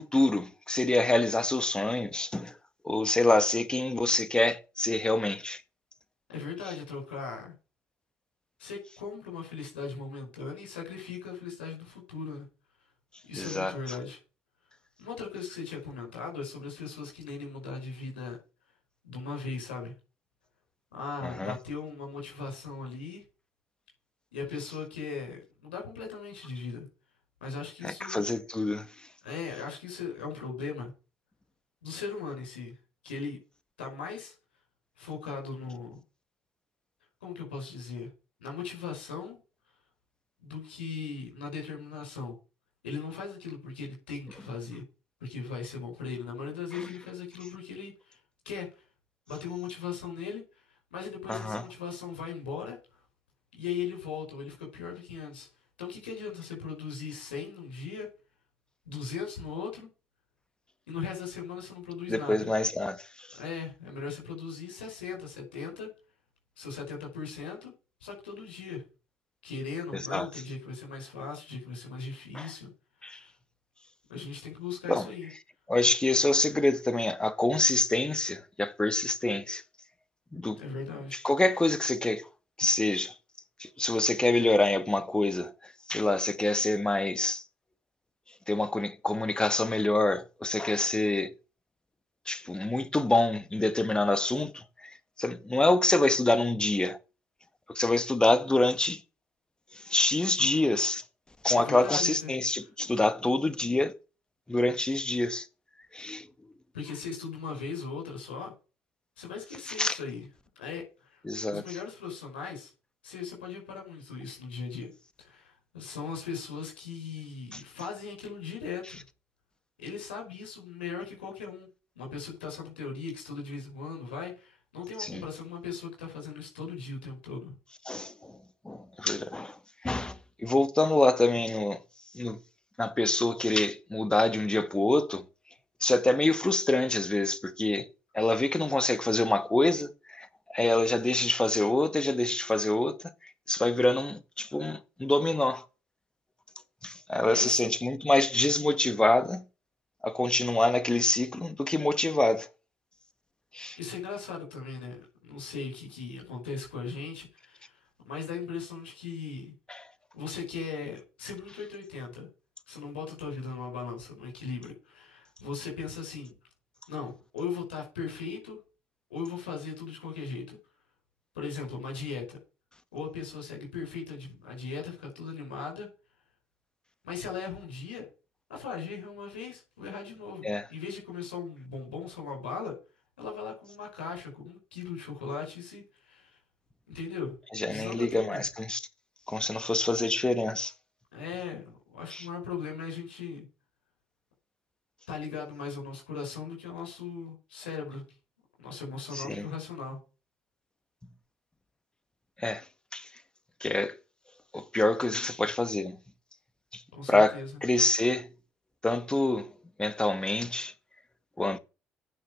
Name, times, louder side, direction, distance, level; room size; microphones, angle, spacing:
voice 1, 0.0-2.5 2.8-5.6 13.4-13.7 21.2-21.6 27.8-28.9 51.3-51.6 62.1-63.4 69.9-70.3 72.3-72.5 73.0-73.2 74.9-75.1 75.7-79.6 80.3-80.6 81.1-82.3 82.6-83.2 83.6-87.4 88.5-91.3 92.3-97.0 97.7-99.0 99.7-101.0 101.4-104.0 104.5-105.5 105.9-106.3 109.7-110.0 111.2-111.8 117.5-117.6 125.0-125.2 127.9-128.4 128.7-131.8 132.1-132.4 132.8-135.2 135.8-137.9 138.1-145.7 146.8-149.4 150.0-152.5 153.5-153.8 159.7-159.8 180.4-180.6 187.5-188.8 189.3-190.7 192.1-192.3 199.1-199.5 202.4-202.7 202.9-203.1 203.6-204.0 204.5-206.0 206.7-206.8 207.1-208.3 208.8-209.5 209.8-210.7 211.4-211.6, left 2 dB, 15° left, 1.8 m, -26 dB
voice 2, 6.3-7.5 8.6-12.5 13.3-14.2 15.0-18.4 19.0-19.9 20.9-23.2 24.3-26.9 27.4-28.2 29.2-30.9 31.8-32.7 33.0-33.4 33.8-34.3 35.0-36.0 37.2-38.1 38.4-39.4 40.4-42.4 42.8-44.8 45.2-48.2 48.5-48.7 49.3-50.4 50.9-52.8 53.5-55.5 55.8-58.1 58.9-59.9 60.9-62.5 63.4-65.9 66.6-67.7 68.0-68.8 69.4-72.7 73.0-73.3 74.1-75.3 80.6-81.3 101.5-102.3 106.7-108.5 109.2-110.3 110.6-111.2 111.5-112.7 113.0-114.9 115.2-119.0 119.8-121.7 122.0-127.5 147.3-147.7 153.8-157.8 158.0-159.5 160.1-162.3 162.7-166.3 166.9-168.6 169.1-170.6 171.3-172.4 172.9-175.9 177.0-178.1 178.5-182.8 183.2-186.4 186.9-187.4 187.7-188.4 191.1-193.5 195.1-198.1 198.6-200.0 206.9-207.5, left 5 dB, 85° left, 5.5 m, -38 dB
9.8 x 6.3 x 8.0 m
hypercardioid pair, 50°, 6 cm